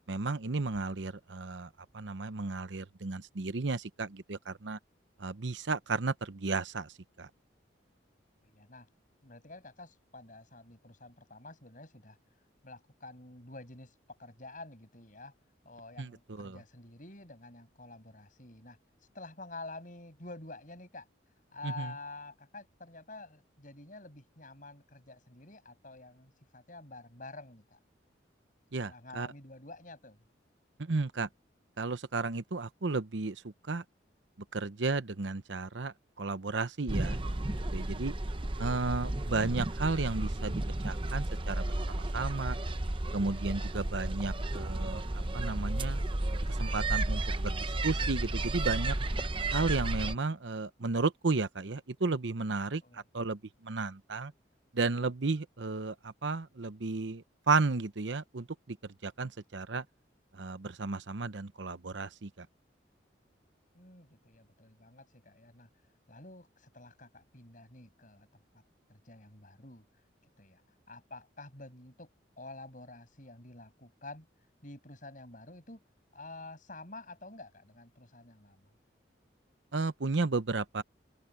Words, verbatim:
memang ini mengalir, eee, apa namanya, mengalir dengan sendirinya sih, Kak, gitu ya karena, eee, bisa karena terbiasa sih, Kak. Iya, nah berarti kan Kakak pada saat di perusahaan pertama sebenarnya sudah melakukan dua jenis pekerjaan gitu ya, oh yang Mhm, betul. kerja sendiri dengan yang kolaborasi. Nah setelah mengalami dua-duanya nih Kak, Mhm. eee, Kakak ternyata jadinya lebih nyaman kerja sendiri atau yang sifatnya bareng-bareng nih Kak? Setelah Ya, Kak. ngalami dua-duanya tuh? Mhm, Kak. Kalau sekarang itu aku lebih suka bekerja dengan cara kolaborasi ya, gitu ya. Jadi, eee, banyak hal yang bisa dipecahkan secara bersama-sama, kemudian juga banyak, eee, apa namanya, kesempatan untuk berdiskusi gitu. Jadi banyak hal yang memang, eee, menurutku ya, Kak, ya, itu lebih menarik Betul. atau lebih menantang dan lebih, eee, apa, lebih fun gitu ya untuk dikerjakan secara Eee, bersama-sama dan kolaborasi, Kak. Mmm, gitu ya, betul banget sih, Kak, ya. Nah, lalu setelah Kakak pindah nih ke tempat kerja yang baru gitu ya, apakah bentuk kolaborasi yang dilakukan di perusahaan yang baru itu, eee, sama atau enggak, Kak, dengan perusahaan yang lama? Eee, punya beberapa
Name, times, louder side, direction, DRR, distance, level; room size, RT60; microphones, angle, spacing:
voice 1, 0.1-4.8 5.2-7.3 16.0-16.6 21.6-21.9 28.7-29.3 30.8-31.3 31.8-33.8 34.5-37.2 37.7-38.1 38.6-42.6 43.1-46.0 46.3-49.0 49.5-54.3 54.7-59.8 60.3-62.5 79.7-80.8, right 3 dB, 70° right, 0.9 m, -33 dB
voice 2, 8.4-8.9 9.2-12.2 12.6-15.3 15.6-18.8 19.1-21.1 21.5-27.8 28.8-30.2 52.8-53.0 63.7-65.7 66.1-68.6 68.9-69.9 70.4-70.6 70.9-72.1 72.4-74.3 74.6-75.8 76.1-78.7, left 2 dB, 45° left, 7.7 m, -49 dB
sound 1, 36.9-50.1, right 2 dB, 25° right, 0.8 m, -33 dB
open air
head